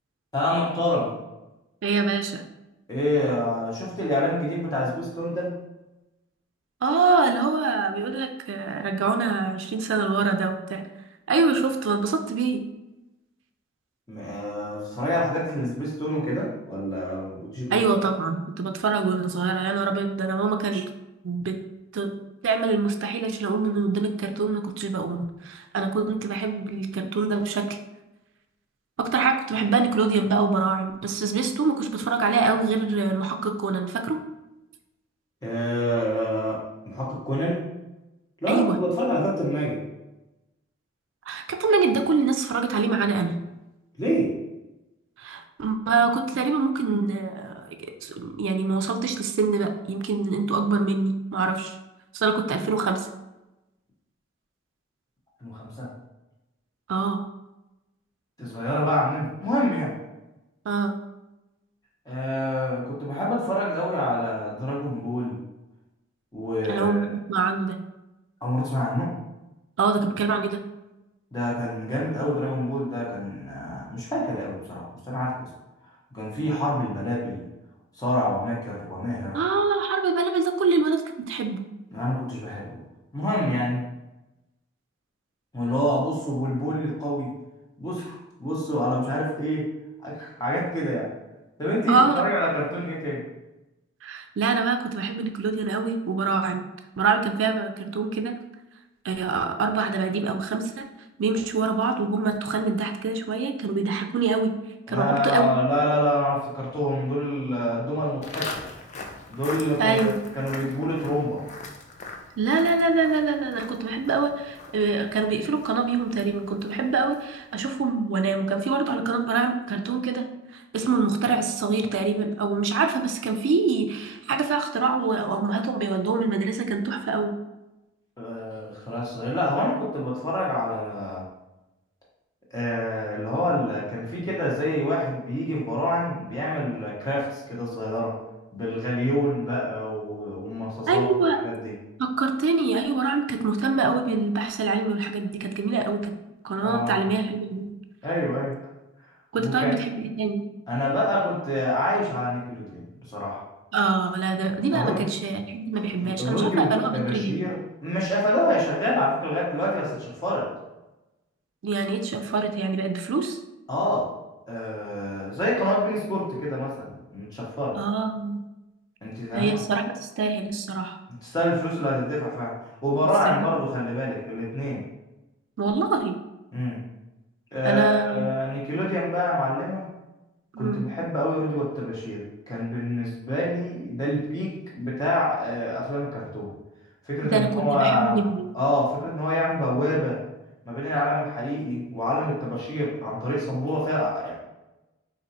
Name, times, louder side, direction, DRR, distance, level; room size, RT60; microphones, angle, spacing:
voice 1, 0.3-1.1 2.9-5.6 14.1-17.8 35.4-37.7 38.4-39.8 44.0-44.4 55.4-55.9 58.4-60.0 62.1-65.4 66.3-67.1 68.4-69.2 71.3-75.5 76.1-77.5 78.0-79.4 81.9-82.8 83.1-83.8 85.5-87.3 87.8-89.7 90.0-91.1 91.6-93.3 104.9-108.6 109.3-111.4 128.2-131.2 132.5-138.2 138.5-141.1 141.4-141.7 146.6-147.0 148.0-148.5 149.4-149.8 150.7-153.4 154.7-155.1 155.7-160.5 163.7-164.1 164.5-167.8 169.0-169.6 171.1-172.5 172.8-174.8 176.5-176.8 177.5-179.9 180.6-186.5 187.1-188.3 188.5-190.2 190.6-194.4, left 1 dB, 20° left, -5 dB, 1.0 m, -27 dB
voice 2, 1.8-2.4 6.8-10.8 11.3-12.6 17.7-20.9 21.2-21.6 21.9-22.1 22.4-27.8 29.0-34.2 38.5-38.8 41.3-43.3 45.2-51.7 52.1-53.1 56.9-57.2 60.7-60.9 66.7-67.8 69.8-70.6 79.3-81.0 81.3-81.7 91.9-92.3 94.0-96.6 97.0-98.3 99.0-100.8 101.2-104.5 104.9-105.5 109.8-110.2 112.4-120.3 120.7-127.3 140.9-141.4 142.0-146.1 146.4-147.7 149.3-150.5 153.7-157.4 161.6-163.4 167.8-168.4 169.3-171.0 173.2-173.5 175.6-176.2 177.6-178.3 180.5-180.9 187.2-188.5, right 4 dB, 80° right, 7 dB, 0.4 m, -25 dB
Walk footsteps, 108.2-117.4, left 3 dB, 40° left, 0.4 m, -40 dB
4.1 x 2.6 x 2.8 m, 0.97 s
head